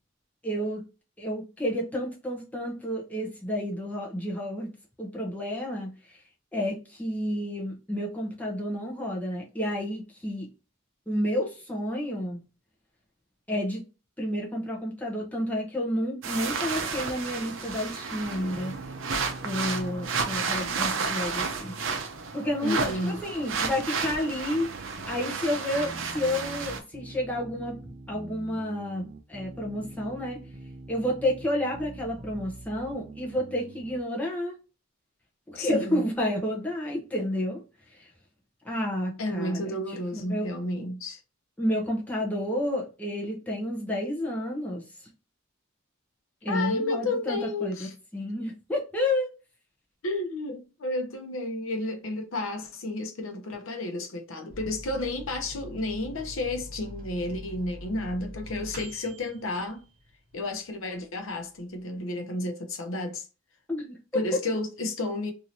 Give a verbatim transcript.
Eu eu queria tanto, tanto, tanto esse daí do Ho de Hogwarts, o problema é que meu computador não roda, né. E aí que o meu sonho é de primeiro comprar um computador, tanto é que eu nun nem coloquei na minha lista da Steam ainda, o o Hogwarts Legacy. Porque eu não tipo Entendi. assim, vai ficar ali, aí se eu ver se eu se chegar alguma alguma, eh, promoção, né, eu vou ter que olhar para aquela promoção e vou ter que ignorar, porque não Sim. vai rodar, entendeu. Ah, É muito cara, tipo, doloroso, meu realmente. meu computador, ele tem uns dez anos. Ele Ai, não o meu roda tanta também. coisa assim. O meu também, ele ele tá, assim, respirando por aparelhos, coitado. Por isso que eu nem baixo nem baixei a Steam nele e nem nada, porque eu sei que se eu tentar, eu acho que ele vai de arrasta, entendeu. Ele vira camiseta de saudades. Por isso que eu estou me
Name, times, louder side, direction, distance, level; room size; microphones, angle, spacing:
voice 1, 0.4-0.8 1.2-4.7 5.0-5.9 6.5-10.5 11.1-12.4 13.5-13.8 14.2-18.7 19.4-21.7 22.3-24.7 25.1-27.8 28.1-29.0 29.3-30.4 30.9-34.6 35.5-37.6 38.0-38.1 38.6-39.7 40.1-40.5 41.6-44.8 46.4-49.3 63.7-64.2, left 1 dB, 5° left, 0.8 m, -30 dB
fabric sounds, 16.2-26.8, right 5 dB, 65° right, 0.6 m, -32 dB
voice 2, 22.6-23.2 35.6-36.1 39.2-41.2 46.5-47.9 50.0-59.8 60.3-63.3 64.1-65.3, left 2 dB, 70° left, 0.7 m, -32 dB
sound 1, 24.5-34.0, right 2 dB, 30° right, 0.3 m, -45 dB
Microwave oven, 54.5-60.6 61.0-61.1 61.3-62.0, left 1 dB, 45° right, 1.6 m, -43 dB
3.0 x 2.7 x 2.7 m
head